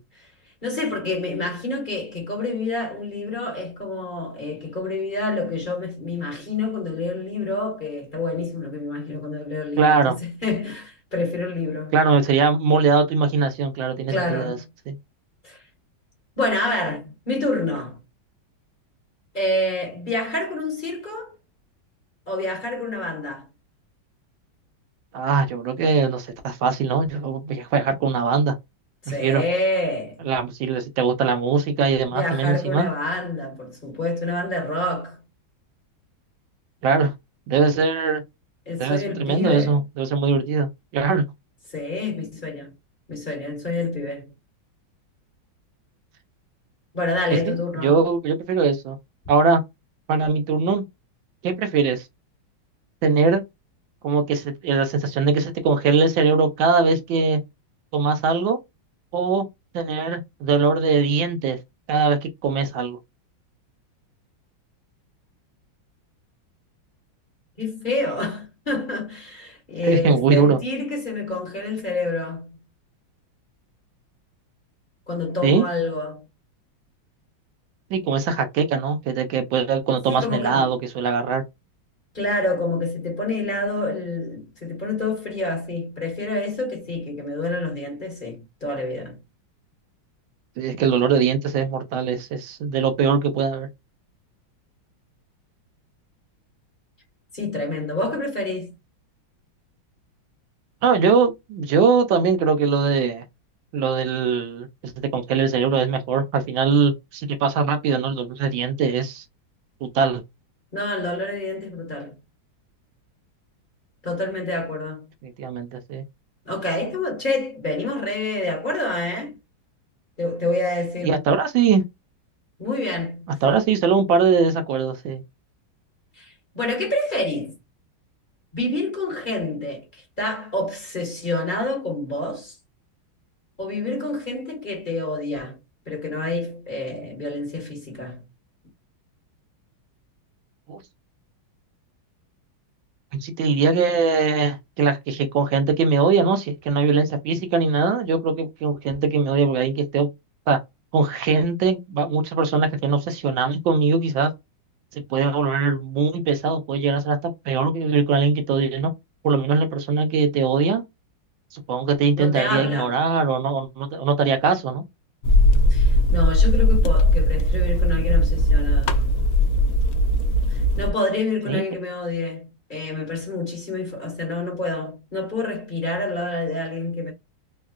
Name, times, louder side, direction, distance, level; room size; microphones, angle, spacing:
voice 1, 0.6-11.9 14.1-14.7 15.4-15.6 16.4-18.0 19.3-21.3 22.3-23.5 29.0-30.2 32.1-35.2 38.7-39.8 41.7-42.7 43.1-44.3 46.9-48.0 67.6-72.6 75.1-76.2 80.1-80.7 82.1-89.2 97.3-98.7 110.7-112.2 114.0-115.0 116.4-119.4 120.2-121.2 122.6-123.3 126.2-127.6 128.5-129.9 130.2-132.5 133.6-135.6 135.9-138.3 162.2-162.9 165.7-169.0 170.5-177.1, left 2 dB, 30° left, 1.2 m, -27 dB
voice 2, 9.8-10.2 11.9-14.6 14.9-15.0 25.1-28.5 29.1-29.4 30.2-32.9 36.8-37.1 37.5-38.2 38.8-41.2 47.3-49.0 49.3-49.6 50.1-50.8 51.4-52.0 53.0-53.4 54.0-57.4 57.9-58.6 59.1-59.5 59.7-61.6 61.9-63.0 69.8-70.6 75.4-75.7 77.9-81.4 90.6-93.7 100.8-103.2 103.7-109.2 109.8-110.2 115.2-116.0 121.0-121.8 123.4-125.2 140.7-140.8 143.2-150.1 150.5-150.6 150.9-154.3 154.9-158.9 159.2-160.8 161.5-164.8 171.5-171.6, right 5 dB, 75° right, 1.3 m, -21 dB
sound 1, 165.2-170.9, left 1 dB, 90° left, 0.8 m, -18 dB
3.5 x 2.3 x 2.3 m
omnidirectional pair, 2.2 m